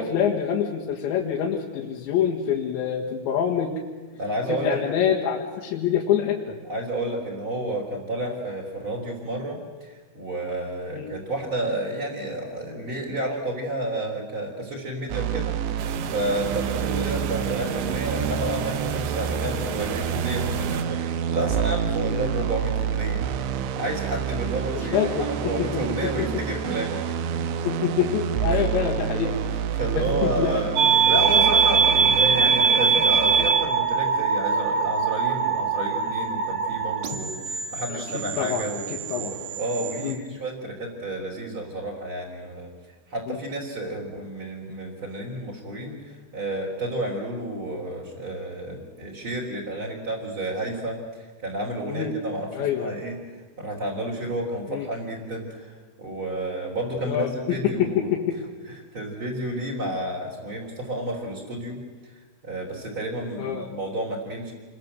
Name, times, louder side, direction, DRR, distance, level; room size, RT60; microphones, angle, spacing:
voice 1, 0.0-3.8 4.5-6.6 10.9-11.1 17.0-17.2 24.7-26.4 27.7-29.4 30.0-30.6 37.9-38.0 38.4-38.6 38.9-39.3 40.0-40.2 43.3-43.4 51.9-52.1 52.5-52.9 54.7-54.9 57.0-58.4 63.4-63.6, left 8 dB, 80° left, -2 dB, 4.1 m, -26 dB
voice 2, 4.2-4.8 6.6-23.3 23.8-27.3 28.5-29.0 29.2-30.8 31.1-38.8 39.2-42.7 43.1-53.2 53.6-58.2 58.6-62.1 62.4-64.5, right 1 dB, 30° right, 1 dB, 3.7 m, -31 dB
sound 1, 15.1-33.5, right 8 dB, 85° right, 3.5 m, -28 dB
sound 2, 15.8-20.8, right 7 dB, 70° right, 3.1 m, -33 dB
sound 3, 30.8-40.1, right 6 dB, 55° right, 2.4 m, -22 dB
28.0 x 23.0 x 7.9 m, 1.4 s
omnidirectional pair, 5.2 m